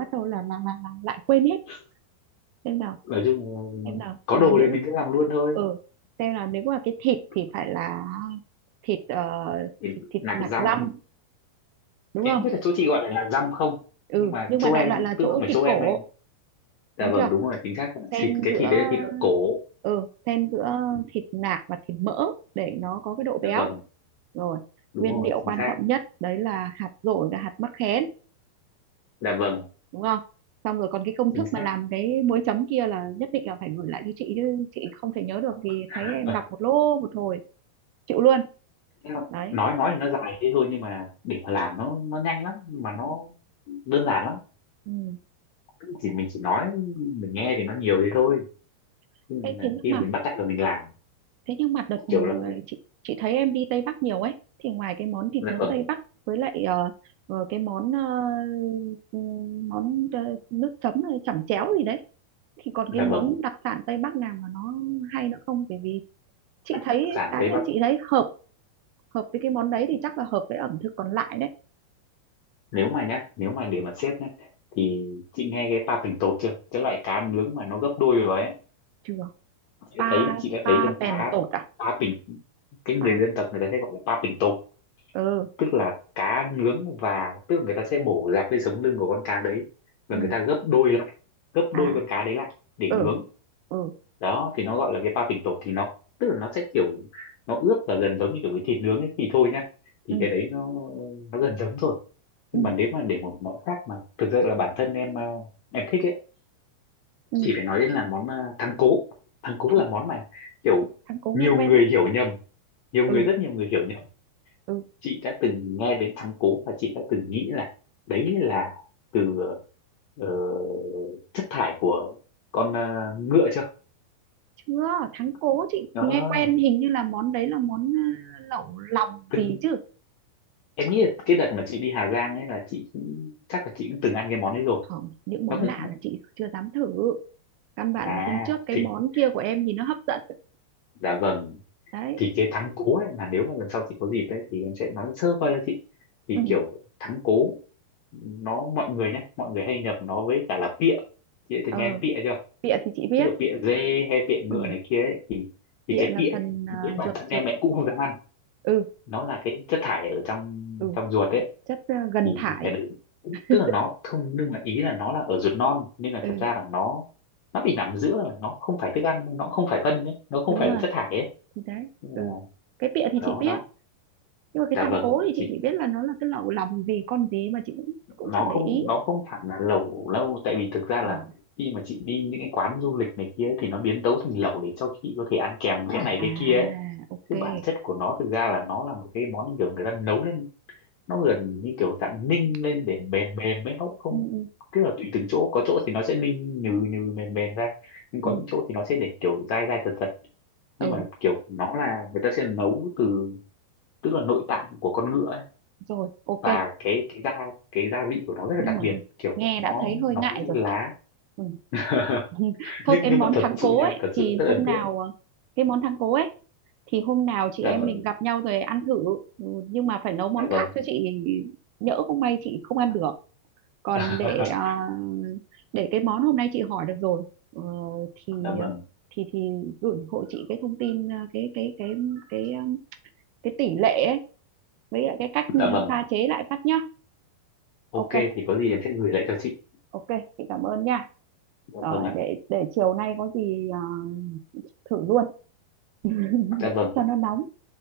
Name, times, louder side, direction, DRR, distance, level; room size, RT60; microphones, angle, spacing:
voice 1, 0.0-1.6 2.6-3.0 3.9-4.8 5.5-5.8 6.2-8.4 8.8-9.7 10.1-11.0 12.1-12.4 14.1-16.0 17.0-17.3 18.1-19.3 19.8-23.7 24.3-24.6 25.0-28.2 29.9-30.2 30.6-37.4 38.1-38.5 39.3-39.6 43.1-43.2 44.9-45.2 49.4-50.1 51.5-52.6 53.1-54.4 54.6-56.0 56.3-56.9 57.3-62.0 62.6-66.0 66.7-68.3 69.1-71.5 79.1-79.3 80.0-81.6 83.0-83.2 85.1-85.5 90.1-90.4 91.7-92.0 92.9-93.1 93.7-93.9 100.1-100.3 102.5-102.8 107.3-107.5 109.8-109.9 111.1-111.8 113.1-113.3 114.7-114.9 124.7-129.8 134.9-137.2 137.8-140.2 141.9-142.2 146.4-146.6 151.7-152.0 152.6-153.3 154.5-154.7 155.9-157.4 158.6-158.9 160.8-161.0 161.7-162.7 163.3-163.8 166.2-166.5 170.5-170.9 171.7-171.9 172.2-172.4 172.8-173.6 174.5-178.9 181.0-181.3 186.2-187.0 187.3-187.6 194.1-194.5 198.2-198.4 200.8-201.1 205.9-206.6 208.6-209.0 209.4-210.6 211.4-211.6 212.4-215.1 215.6-216.3 216.9-221.5 221.8-223.1 223.8-225.4 225.7-227.3 227.5-228.7 229.2-232.8 233.4-234.2 234.9-236.9 238.0-238.3 239.9-241.1 241.8-245.3 246.0-246.7 247.0-247.5, right 12 dB, 80° right, 9 dB, 2.5 m, -27 dB
voice 2, 3.1-5.6 9.8-9.9 10.2-10.7 12.2-13.8 14.2-16.0 17.0-19.6 23.4-23.8 24.9-25.3 25.6-25.7 29.2-29.7 31.3-31.6 35.9-36.4 39.0-39.2 39.5-43.3 43.7-44.4 45.8-48.4 49.3-50.9 52.1-52.6 55.4-55.7 62.9-63.3 67.2-67.6 72.7-74.5 74.7-78.5 79.9-81.3 81.8-82.4 82.9-84.5 85.6-89.6 90.1-91.1 91.5-92.5 92.8-93.2 94.2-95.9 96.2-99.6 100.1-101.9 102.5-105.5 105.7-106.1 107.4-109.0 109.4-110.9 111.3-112.4 112.9-114.0 115.0-117.7 118.1-118.8 119.1-119.6 120.2-122.2 122.5-123.7 126.0-126.5 129.3-129.6 130.8-134.8 135.5-135.9 138.0-138.9 141.0-141.6 142.2-145.8 146.3-146.7 147.0-147.6 148.1-151.0 151.5-152.4 153.2-155.5 156.0-156.4 156.8-158.2 159.1-161.4 162.2-162.9 163.2-167.0 167.5-171.3 172.0-172.5 173.2-173.6 174.7-175.1 178.2-181.2 181.6-186.7 187.3-190.5 191.1-194.2 194.7-200.1 200.8-203.4 204.0-205.4 206.4-208.9 209.2-209.3 209.6-210.9 211.7-212.3 212.6-213.9 214.4-214.8 217.6-218.0 220.4-220.7 223.9-224.7 228.4-228.8 235.6-235.9 237.9-239.5 241.7-242.1 246.6-246.9, left 5 dB, 70° left, 1 dB, 1.7 m, -26 dB
6.0 x 5.3 x 3.2 m, 0.35 s
omnidirectional pair, 4.7 m